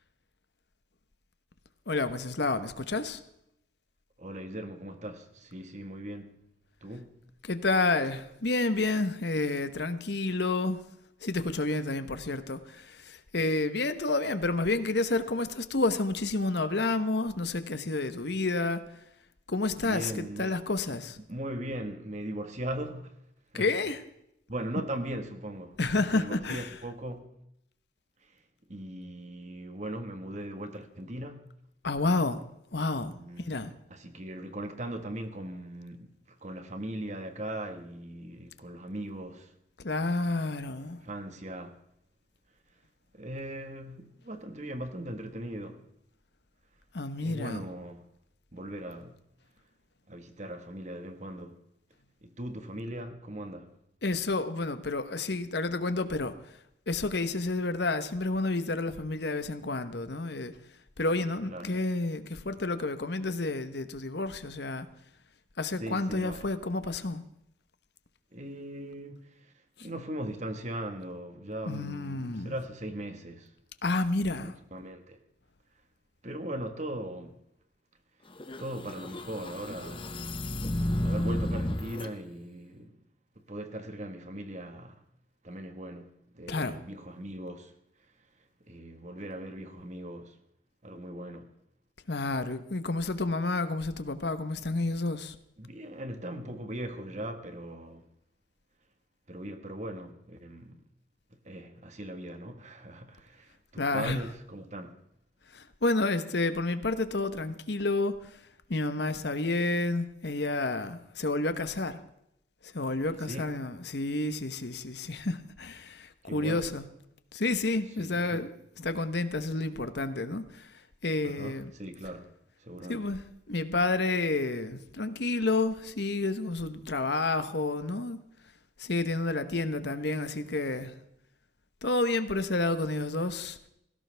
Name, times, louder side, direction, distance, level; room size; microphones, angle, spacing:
voice 1, 1.9-3.2 7.4-10.8 11.2-18.8 19.5-21.2 23.5-24.0 25.8-26.7 31.8-32.4 32.7-33.1 33.4-33.7 39.8-41.0 46.9-47.6 54.0-56.3 56.9-60.5 61.0-64.9 65.6-67.2 71.7-72.5 73.8-74.5 86.5-86.8 92.1-95.4 103.8-104.2 105.5-108.2 108.7-112.0 112.7-116.9 117.3-118.5 118.8-120.7 121.0-121.7 122.9-123.2 123.5-128.2 128.8-130.9 131.8-133.6, left 2 dB, 60° left, 1.0 m, -30 dB
voice 2, 4.2-6.4 6.8-7.2 19.8-20.5 21.3-23.2 23.5-23.7 24.5-25.8 26.1-27.3 28.2-28.4 28.7-31.5 33.1-33.6 33.9-39.6 40.8-41.8 43.1-45.9 47.2-48.1 48.5-49.2 50.1-51.6 52.2-53.8 61.1-61.7 65.8-66.5 68.3-69.5 69.8-73.5 74.4-75.2 76.2-77.4 78.6-80.1 81.0-83.0 83.3-84.9 85.4-87.8 88.7-90.4 90.8-91.5 95.6-98.1 99.3-100.8 101.4-105.0 113.2-113.5 116.2-116.8 118.0-118.4 121.2-122.3 122.6-123.1, right 1 dB, 40° right, 1.5 m, -39 dB
sound 1, 78.3-82.1, left 1 dB, 25° left, 0.9 m, -32 dB
18.5 x 16.5 x 3.4 m
head